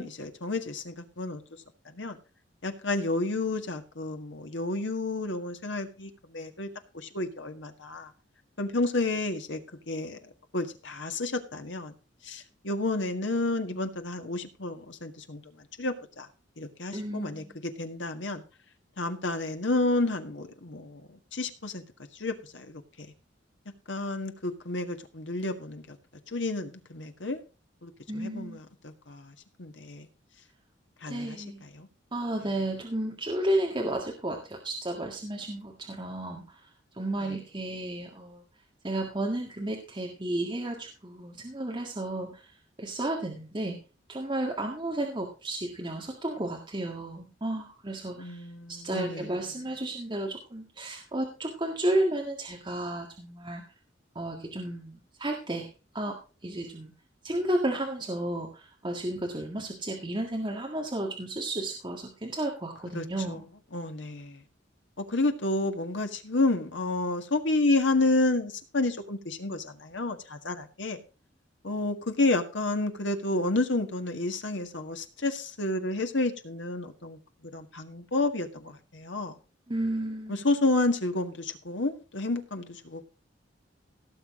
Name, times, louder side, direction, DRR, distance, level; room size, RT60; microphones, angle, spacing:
voice 1, 0.0-1.4 1.9-2.2 2.6-6.7 6.9-8.1 8.6-9.6 9.9-10.2 10.5-11.9 12.2-15.4 15.8-16.3 16.6-18.4 19.0-21.8 22.2-23.1 23.9-26.0 26.3-27.4 27.8-30.1 31.0-31.9 37.2-37.3 48.2-49.4 62.9-63.4 63.7-64.4 65.0-71.0 71.6-77.2 77.5-79.4 80.3-83.1, left 2 dB, 80° left, 6 dB, 1.8 m, -30 dB
voice 2, 16.9-17.6 28.1-28.6 31.1-31.7 32.1-36.7 36.9-38.4 38.8-42.5 42.8-43.8 44.1-48.5 48.8-53.6 54.2-55.7 55.9-56.9 57.2-63.4 79.7-80.5, right 1 dB, 25° right, 0 dB, 1.9 m, -32 dB
17.5 x 7.0 x 3.8 m, 0.33 s
head